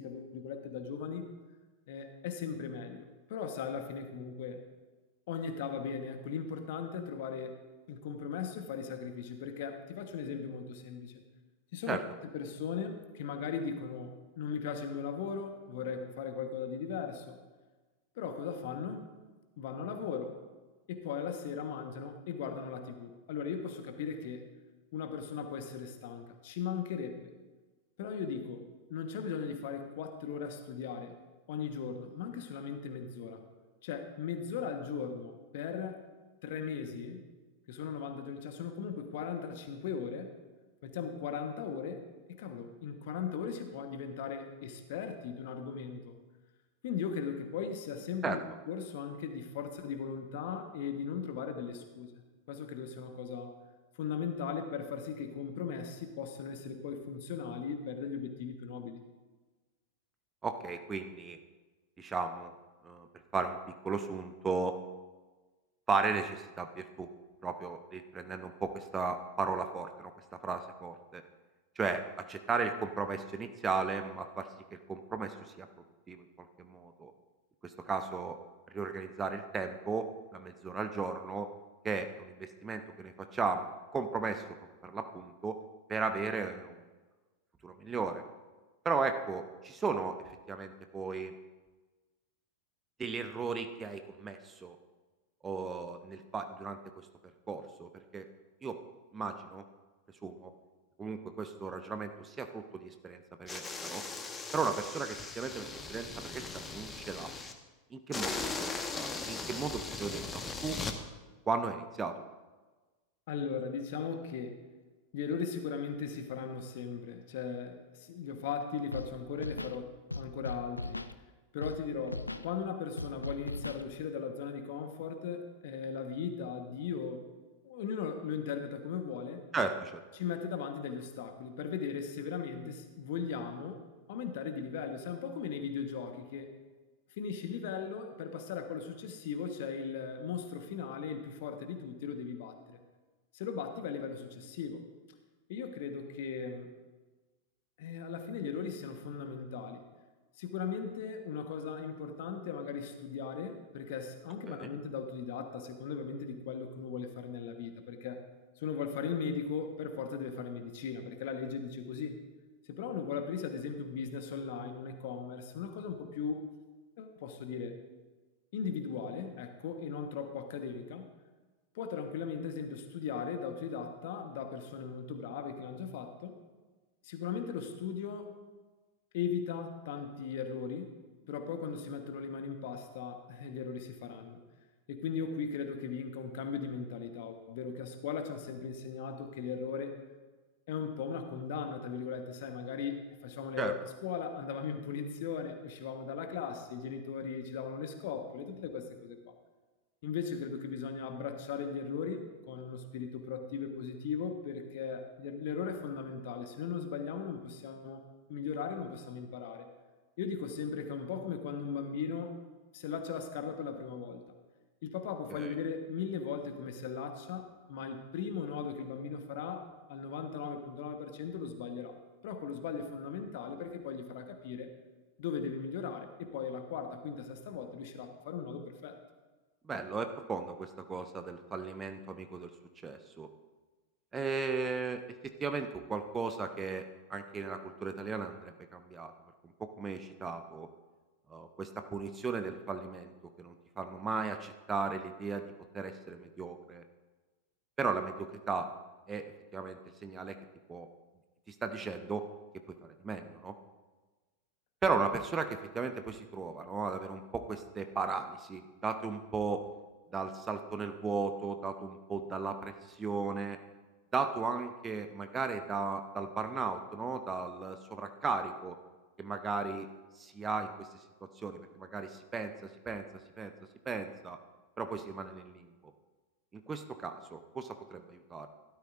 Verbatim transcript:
tra virgolette "da giovani", ehm, è sempre meglio. Però sai alla fine comunque ogni età va bene, ecco, l'importante è trovare il compromesso e fare i sacrifici, perché ti faccio un esempio molto semplice: ci sono Certo, tante persone che magari dicono: "Non mi piace il mio lavoro, vorrei fare qualcosa di diverso", però cosa fanno? Vanno a lavoro e poi alla sera mangiano e guardano la T V. Allora io posso capire che una persona può essere stanca, ci mancherebbe, però io dico: non c'è bisogno di fare quattro ore a studiare ogni giorno, ma anche solamente mezz'ora. Cioè mezz'ora al giorno per tre mesi, che sono novanta giorni, cioè sono comunque quarantacinque ore, mettiamo quaranta ore e cavolo, in quaranta ore si può diventare esperti di un argomento. Quindi io credo che poi sia sempre un certo. discorso anche di forza di volontà e di non trovare delle scuse. Questo credo sia una cosa fondamentale per far sì che i compromessi possano essere poi funzionali per degli obiettivi più nobili. Okay, quindi diciamo, uhm, per fare un piccolo sunto, fare necessità virtù, proprio riprendendo un po' questa parola forte, no, questa frase forte. Cioè accettare il compromesso iniziale, ma far sì che il compromesso sia produttivo in qualche modo. In questo caso riorganizzare il tempo, la mezz'ora al giorno, che è un investimento che noi facciamo, compromesso proprio per l'appunto, per avere un futuro migliore. Però ecco, ci sono effettivamente poi degli errori che hai commesso o nel fa durante questo percorso? Perché io immagino, presumo, comunque questo ragionamento sia frutto di esperienza pregressa, no, però una persona che effettivamente questa esperienza pregressa non ce l'ha, in che modo si orienta? In che modo ti sei orientato tu quando hai iniziato? Allora, diciamo che gli errori sicuramente si faranno sempre, cioè sì, li ho fatti, li faccio ancora e ne farò ancora altri. Però ti dirò, quando una persona vuole iniziare ad uscire dalla zona di comfort, eh, la vita, Dio, ognuno lo interpreta come vuole, Certo, certo. ci mette davanti degli ostacoli per vedere se veramente s- vogliamo aumentare di livello. Sai, un po' come nei videogiochi che finisci il livello, per passare a quello successivo c'è il mostro finale, il più forte di tutti, lo devi battere. Se lo batti vai al livello successivo. E io credo che eh, alla fine gli errori siano fondamentali. Sicuramente una cosa importante è magari studiare, perché s- anche Okay. banalmente da autodidatta, a seconda ovviamente di quello che uno vuole fare nella vita, perché se uno vuole fare il medico, per forza deve fare medicina, perché la legge dice così. Se però uno vuole aprirsi ad esempio un business online, un e-commerce, una cosa un po' più, eh, posso dire, individuale, ecco, e non troppo accademica, può tranquillamente, ad esempio, studiare da autodidatta, da persone molto brave che l'hanno già fatto. Sicuramente lo studio evita tanti errori, però poi quando si mettono le mani in pasta, eh, gli errori si faranno. E quindi io qui credo che vinca un cambio di mentalità, ovvero che a scuola ci hanno sempre insegnato che l'errore è un po' una condanna, tra virgolette, sai, magari facevamo l'errore a Certo. scuola, andavamo in punizione, uscivamo dalla classe, i genitori ci davano le scoppole, tutte queste cose qua. Invece credo che bisogna abbracciare gli errori con uno spirito proattivo e positivo, perché l'er- l'errore è fondamentale. Se noi non sbagliamo non possiamo migliorare, non possiamo imparare. Io dico sempre che è un po' come quando un bambino si allaccia la scarpa per la prima volta. Il papà può fargli Okay. vedere mille volte come si allaccia, ma il primo nodo che il bambino farà al novantanove virgola nove per cento lo sbaglierà. Però quello sbaglio è fondamentale perché poi gli farà capire dove deve migliorare e poi la quarta, quinta, sesta volta riuscirà a fare un nodo perfetto. Bello, è profonda questa cosa del fallimento amico del successo. È effettivamente un qualcosa che anche nella cultura italiana andrebbe cambiato, perché un po' come hai citato, uhm, questa punizione del fallimento che non ti fanno mai accettare l'idea di poter essere mediocre, però la mediocrità è effettivamente il segnale che ti può ti sta dicendo che puoi fare di meglio, no? Però una persona che effettivamente poi si trova, no, ad avere un po' queste paralisi, date un po' dal salto nel vuoto, dato un po' dalla pressione, dato anche magari da dal burnout, no, dal sovraccarico che magari si ha in queste situazioni, perché magari si pensa, si pensa, si pensa, si pensa, però poi si rimane nel limbo. In questo caso cosa potrebbe aiutare?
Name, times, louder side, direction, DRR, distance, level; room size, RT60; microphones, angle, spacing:
voice 1, 0.0-1.3 1.9-4.6 5.3-7.6 7.9-11.2 11.7-17.4 18.2-19.1 19.6-20.4 20.9-24.4 24.9-27.3 28.0-28.6 28.9-31.1 31.5-33.4 33.8-36.0 36.4-37.3 37.7-40.3 40.8-42.0 42.3-46.1 46.8-48.4 48.7-52.1 52.5-53.5 54.0-59.0 113.3-114.6 115.1-121.0 121.5-127.2 127.6-129.4 130.1-133.8 134.1-136.5 137.2-142.8 143.3-144.8 145.5-146.7 147.8-149.8 150.4-158.2 158.6-162.2 162.7-166.4 167.0-167.8 168.5-171.1 171.7-176.4 177.0-178.3 179.1-181.0 181.3-184.4 184.9-189.9 190.7-193.8 194.0-199.3 200.0-208.0 208.3-209.7 210.2-212.4 212.7-214.2 214.8-221.9 222.2-224.7 225.2-229.0, left 6 dB, 55° left, 6 dB, 1.2 m, -38 dB
voice 2, 60.4-61.4 62.0-62.5 62.8-63.1 63.3-63.6 63.8-64.7 65.9-67.1 67.4-70.1 70.4-71.2 71.8-75.7 76.1-77.1 77.6-78.4 78.7-81.5 81.8-84.4 84.8-85.6 85.9-86.8 87.6-88.2 88.8-91.3 93.0-94.8 95.4-97.1 97.5-98.3 98.6-98.8 99.1-99.6 100.2-100.5 101.0-104.0 104.5-107.3 107.9-110.3 110.6-110.8 111.5-112.1 129.5-130.0 154.5-154.7 193.6-193.7 215.3-215.5 229.6-232.5 232.8-233.3 234.1-236.8 237.1-239.1 239.8-240.7 241.3-245.4 245.7-246.8 247.8-248.7 249.1-249.3 249.5-250.4 250.7-250.9 251.5-252.3 252.8-253.5 254.8-259.6 260.1-263.6 264.1-268.8 269.2-269.9 270.2-270.9 271.4-272.5 272.9-273.0 273.4-273.5 273.9-274.4 274.8-275.7 276.5-278.5, right 4 dB, 20° right, 8 dB, 0.8 m, -36 dB
sound 1, 103.5-107.5 108.1-111.0, left 3 dB, 15° left, 1.1 m, -39 dB
Scratching (performance technique), 118.9-119.1 119.4-119.8 120.1-121.1 121.6-121.8 122.1-122.5 123.0-123.8, left 2 dB, 85° left, 0.4 m, -37 dB
16.0 x 12.5 x 2.6 m, 1.3 s
figure-of-eight pair, 90°, 0 cm